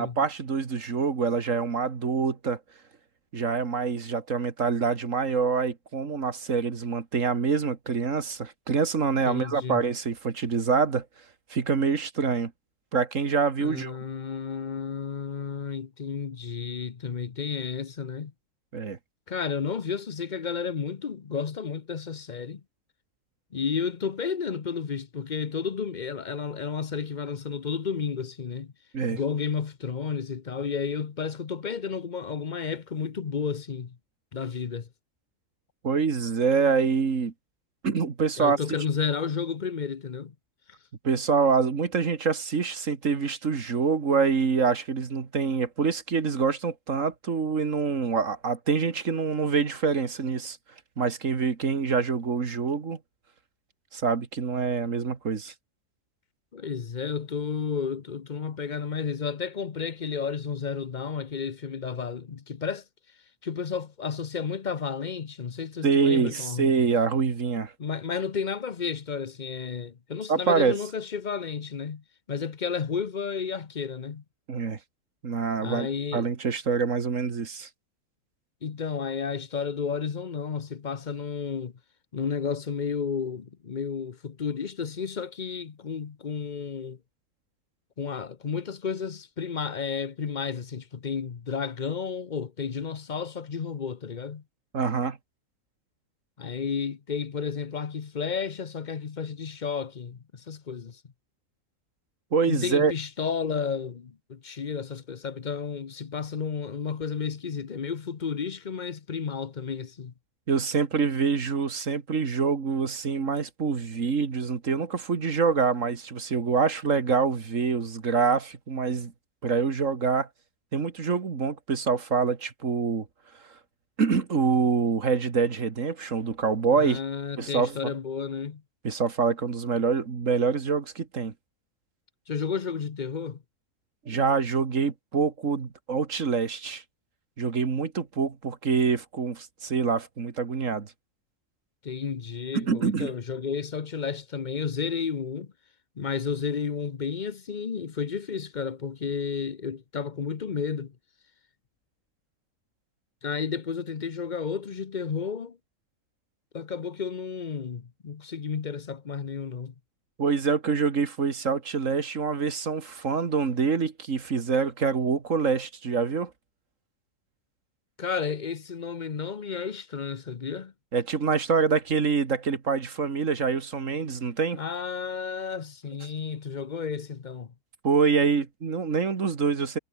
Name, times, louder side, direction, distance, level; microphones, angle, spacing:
voice 1, 0.0-2.6 3.3-11.1 11.5-12.5 12.9-14.0 18.7-19.0 28.9-29.2 35.8-37.3 37.8-38.6 41.0-50.6 51.0-53.0 53.9-55.5 65.8-67.7 70.3-70.8 74.5-74.8 75.2-75.9 76.1-77.7 94.7-95.2 102.3-102.9 110.5-119.1 119.4-120.3 120.7-123.1 124.0-127.0 127.4-127.8 128.8-131.3 134.1-136.8 137.4-140.9 142.5-143.1 160.2-166.3 170.9-174.6 177.8-179.8, right 5 dB, 55° right, 2.1 m, -25 dB
voice 2, 9.2-9.8 13.6-18.3 19.3-22.6 23.5-28.7 29.1-34.0 34.3-34.9 38.4-40.3 56.5-62.8 63.4-66.7 67.8-74.2 75.6-76.3 78.6-81.7 82.1-87.0 88.0-94.4 96.4-101.0 102.5-110.1 126.7-128.6 132.3-133.4 141.8-145.5 146.0-151.0 153.2-155.6 156.5-159.7 168.0-170.7 174.6-177.5, left 6 dB, 35° left, 0.8 m, -32 dB
omnidirectional pair, 1.6 m